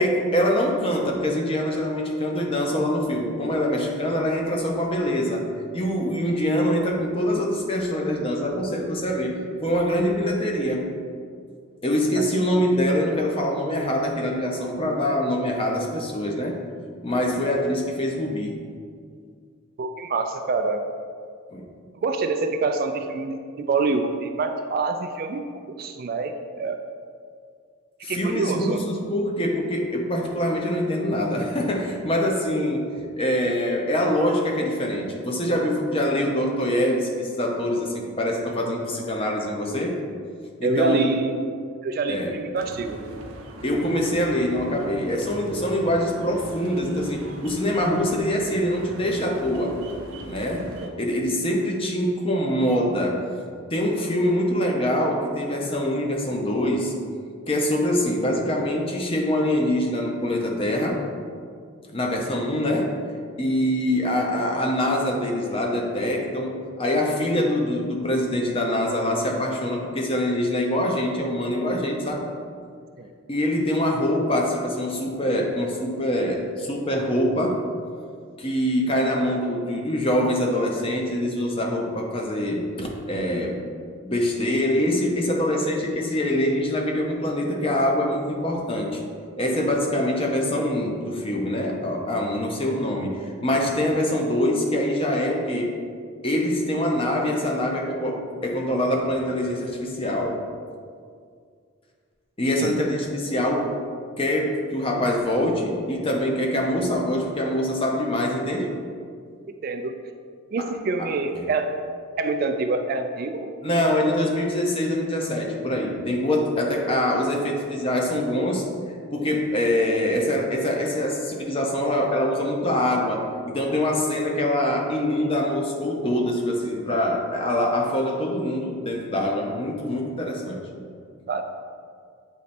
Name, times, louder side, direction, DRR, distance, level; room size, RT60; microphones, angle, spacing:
voice 1, 0.0-5.4 5.7-10.9 11.8-16.6 17.0-18.5 21.5-21.6 28.0-39.9 40.6-41.1 42.1-42.3 43.6-49.8 50.2-53.2 53.7-56.9 57.5-61.1 61.9-62.9 63.4-72.3 73.3-77.6 78.4-83.6 84.0-89.0 89.4-95.7 96.2-100.4 102.4-103.7 104.2-108.7 111.0-111.1 111.4-111.5 113.6-118.7 119.1-130.6, left 1 dB, 25° left, 1 dB, 0.7 m, -24 dB
voice 2, 12.2-12.5 19.8-20.8 22.0-26.8 28.1-28.8 40.6-41.4 41.8-43.0 50.8-50.9 73.0-73.1 102.6-102.8 109.6-109.9 110.5-111.7 112.2-113.5 131.3-131.4, right 3 dB, 45° right, 6 dB, 0.3 m, -26 dB
sound 1, 42.6-50.9, right 1 dB, 85° right, 0.7 m, -40 dB
8.1 x 3.1 x 4.2 m, 2.2 s
head